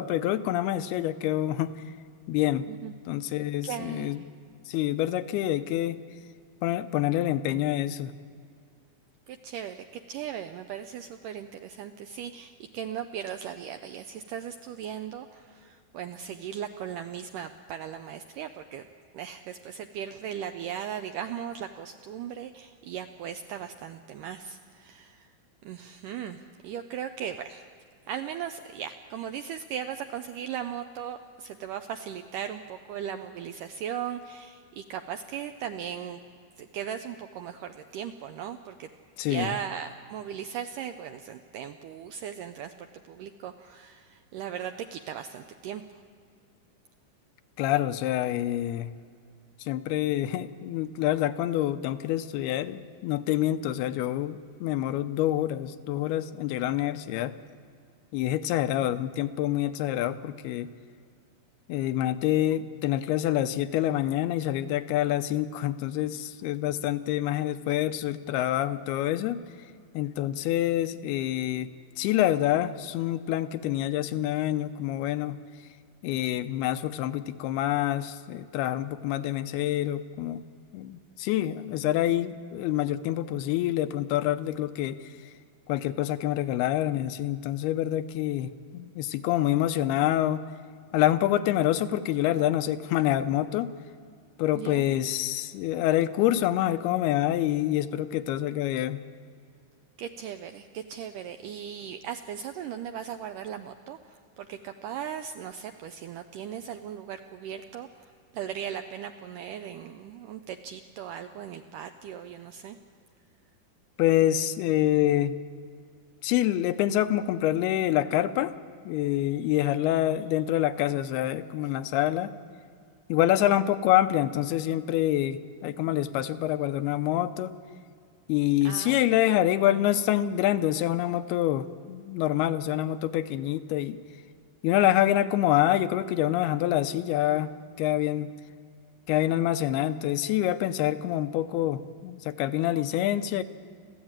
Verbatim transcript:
pero creo que con la maestría ya quedó bien. Ujú. Entonces, ¿Qué? eh, sí, es verdad que hay que poner- ponerle el empeño a eso. Qué chévere, qué chévere, me parece súper interesante, sí, y que no pierdas la viada. Y así estás estudiando, bueno, seguirla con la misma para la maestría, porque eh, después se pierde la viada, digamos, la costumbre, y ya cuesta bastante más. Ujú. Y yo creo que, bueno, al menos ya, como dices que ya vas a conseguir la moto, se te va a facilitar un poco la movilización y capaz que también te quedas un poco mejor de tiempo, ¿no? Porque Sí, ya movilizarse, bueno, en en buses, en transporte público, la verdad te quita bastante tiempo. claro, o sea, eh, siempre, la verdad, cuando tengo que ir a estudiar, no te miento, o sea, yo me demoro dos horas, dos horas en llegar a la universidad y es exagerado, es un tiempo muy exagerado porque eh, imagínate tener clase a las siete de la mañana y salir de acá a las cinco. Entonces es bastante más el esfuerzo, el trabajo y todo eso. Entonces, eh, sí, la verdad, es un plan que tenía ya hace un año, como bueno, eh, me voy a esforzar un poquitico más, eh, trabajar un poco más de mesero, como, sí, estar ahí el mayor tiempo posible, de pronto ahorrar de lo que, cualquier cosa que me regalaran y así. Entonces, es verdad que estoy como muy emocionado, a la vez un poco temeroso porque yo la verdad no sé manejar moto, pero ¿Ya? pues eh, haré el curso, vamos a ver cómo me va y, y espero que todo salga bien. Qué chévere, qué chévere. ¿Y has pensado en dónde vas a guardar la moto? Porque capaz, no sé, pues si no tienes algún lugar cubierto, valdría la pena poner en un techito, algo en el patio, yo no sé. Pues eh, sí, he pensado como comprarle la carpa eh, y dejarla dentro de la casa, o sea, como en la sala. Igual la sala es un poco amplia, entonces siempre hay como el espacio para guardar una moto. Y sí, Ah, ahí la dejaré, igual no es tan grande, o sea, una moto normal, o sea, una moto pequeñita y, y uno la deja bien acomodada, yo creo que ya uno dejándola así ya queda bien, queda bien almacenada. Entonces sí, voy a pensar como un poco, sacar bien la licencia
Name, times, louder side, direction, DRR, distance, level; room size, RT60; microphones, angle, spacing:
voice 1, 0.0-1.8 2.3-2.7 3.1-4.2 4.7-6.0 6.6-8.1 39.2-39.5 47.6-48.9 49.6-57.3 58.1-60.7 61.7-69.4 69.9-71.7 72.0-75.4 76.0-80.4 80.7-85.0 85.7-90.4 90.9-93.7 94.4-99.0 114.0-115.4 116.2-118.5 118.9-122.3 123.1-127.6 128.3-134.0 134.6-137.5 137.8-138.3 139.1-143.4, left 13 dB, 85° left, 10 dB, 2.7 m, -26 dB
voice 2, 3.3-4.3 9.3-18.9 19.1-25.3 25.6-27.7 28.1-36.2 36.6-38.9 39.3-46.0 94.5-94.9 100.0-112.8 128.6-129.0, right 9 dB, 80° right, 7 dB, 1.9 m, -38 dB
29.5 x 13.0 x 8.9 m, 2.2 s
omnidirectional pair, 4.5 m